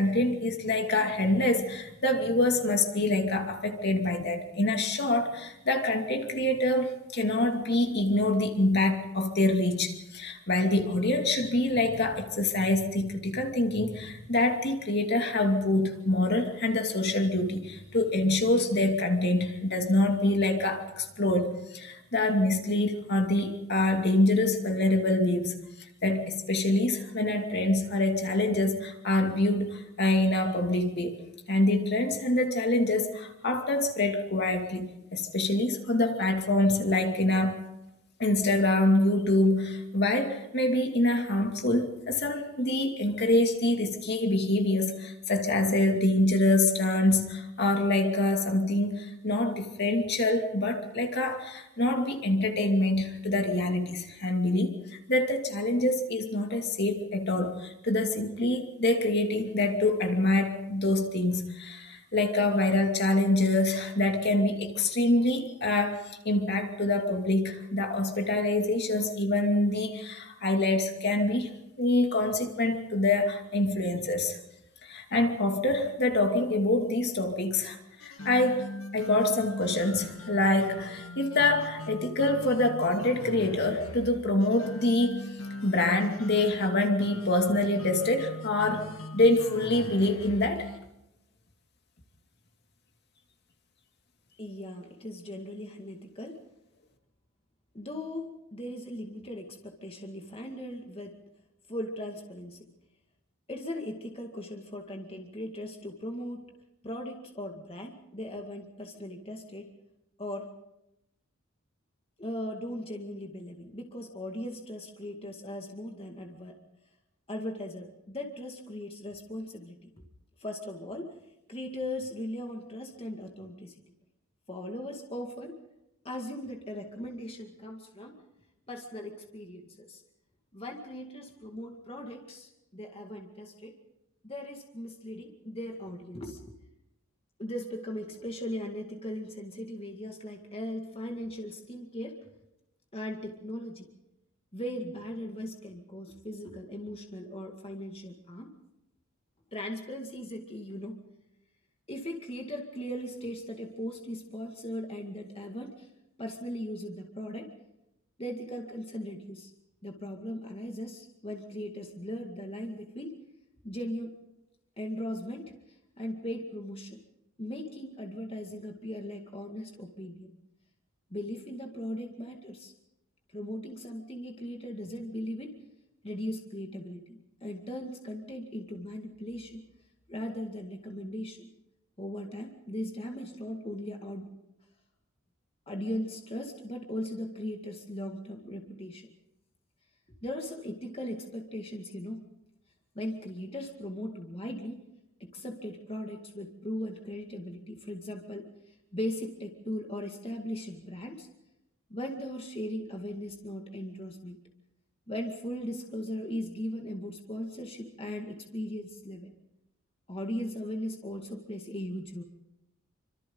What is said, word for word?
content is like a endless, the viewers must be like a affected by that. In a short, the content creator cannot be ignored the impact of their reach. While the audience should be like a exercise the critical thinking that the creator have both moral and the social duty to ensure their content does not be like a exploit the mislead or the uh, dangerous vulnerable waves that especially when a trends or a challenges are viewed uh, in a public way and the trends and the challenges often spread quietly especially on the platforms like in a Instagram, YouTube, while maybe in a harmful, some they encourage the risky behaviors such as a dangerous stunts or like a something not differential but like a not be entertainment to the realities and believe that the challenges is not as safe at all to the simply they creating that to admire those things like a viral challenges that can be extremely uh, impact to the public the hospitalizations even the highlights can be the consequent to the influencers and after the talking about these topics i i got some questions like if the ethical for the content creator to, to promote the brand they haven't been personally tested or didn't fully believe in that. Yeah, it is generally unethical, though there is a limited expectation if handled with full transparency. It is an ethical question for content creators to promote products or brand they haven't personally tested or uh, don't genuinely believe in because audience trust creators as more than adver- advertiser. That trust creates responsibility. First of all, creators rely on trust and authenticity. Followers often assume that a recommendation comes from personal experiences. When creators promote products they haven't tested, they risk misleading their audience. This becomes especially unethical in sensitive areas like health, financial, skincare, and technology, where bad advice can cause physical, emotional, or financial harm. Transparency is a key, you know. If a creator clearly states that a post is sponsored and that haven't personally used the product, the ethical concern reduces. The problem arises when creators blur the line between genuine endorsement and paid promotion, making advertising appear like honest opinion. Belief in the product matters. Promoting something a creator doesn't believe in reduces creatability and turns content into manipulation rather than recommendation. Over time, this damage not only our audience trust but also the creator's long-term reputation. There are some ethical expectations, you know. When creators promote widely accepted products with proven credibility, for example, basic tech tool or established brands, when they are sharing awareness, not endorsement, when full disclosure is given about sponsorship and experience level, audience awareness also plays a huge role.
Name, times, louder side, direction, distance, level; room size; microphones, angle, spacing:
voice 1, 0.0-25.5 26.0-31.2 31.5-37.6 38.2-71.5 71.8-74.4 74.8-85.3 85.6-90.7, left 2 dB, 55° left, 2.5 m, -26 dB
sound 1, 78.0-90.8, left 2 dB, 85° left, 1.7 m, -41 dB
voice 2, 94.4-96.4 97.7-101.1 101.7-102.7 103.5-106.5 106.8-109.7 110.2-110.5 112.2-116.6 117.3-119.9 120.4-121.1 121.5-123.8 124.5-125.6 126.0-128.2 128.7-130.0 130.5-133.8 134.2-136.7 137.4-142.2 142.9-143.9 144.5-148.5 149.5-151.0 151.9-155.9 156.2-157.5 158.2-159.5 159.8-163.2 163.6-164.2 164.8-165.5 166.0-167.0 167.4-170.3 171.1-172.7 173.3-175.6 176.0-179.6 180.1-181.5 182.0-184.3 185.7-189.1 190.2-192.2 193.0-194.8 195.2-198.5 198.9-201.3 201.9-204.4 205.1-209.3 210.1-212.2, left 1 dB, 30° left, 2.1 m, -38 dB
27.5 x 25.5 x 3.9 m
head